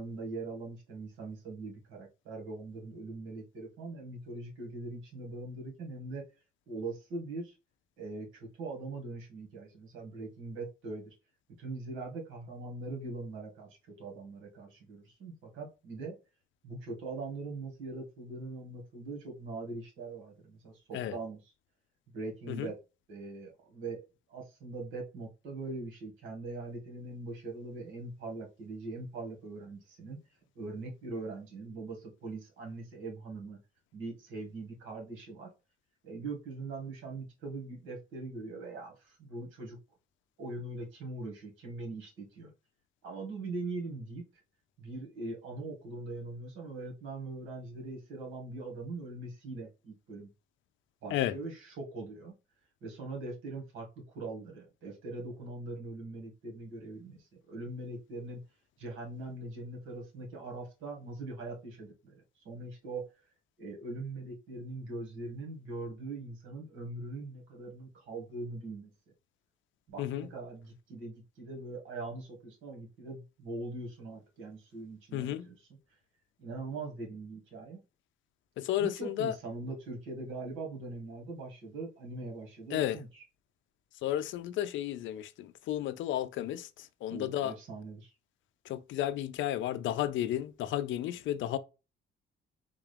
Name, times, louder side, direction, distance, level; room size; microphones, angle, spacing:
voice 1, 0.0-6.2 6.7-7.5 8.0-11.2 11.6-16.2 16.6-21.5 22.1-22.8 23.1-24.0 24.3-30.2 30.6-33.6 33.9-35.5 36.0-39.8 40.4-42.5 43.0-44.3 44.8-50.3 51.0-52.3 52.8-58.4 58.8-63.0 63.6-68.9 69.9-75.8 76.4-77.8 78.8-83.2 87.1-88.1, right 3 dB, 85° right, 1.7 m, -41 dB
voice 2, 75.1-75.5 78.6-79.4 82.7-83.0 84.0-87.5 88.7-91.6, left 12 dB, 75° left, 0.4 m, -33 dB
3.7 x 2.3 x 3.3 m
cardioid pair, 90°, 20 cm